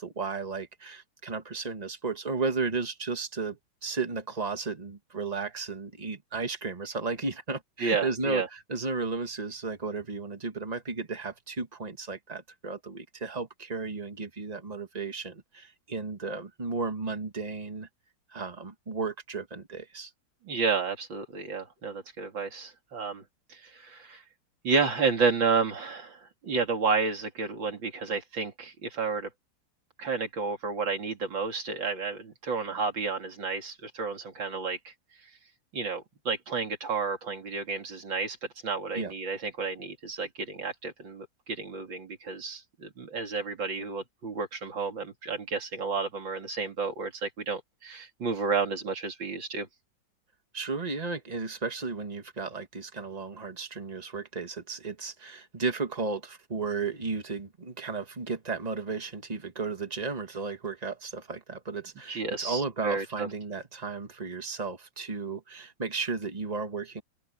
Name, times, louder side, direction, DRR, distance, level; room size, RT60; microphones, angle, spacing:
voice 1, 0.0-17.9 18.3-20.1 38.9-39.1 50.5-67.0, right 4 dB, 20° right, 1.8 m, -34 dB
voice 2, 7.8-8.5 20.4-23.2 23.5-24.2 24.6-29.3 30.0-34.9 35.7-38.4 38.6-49.7 62.1-63.3, right 4 dB, 80° right, 3.6 m, -31 dB
open air
omnidirectional pair, 2.1 m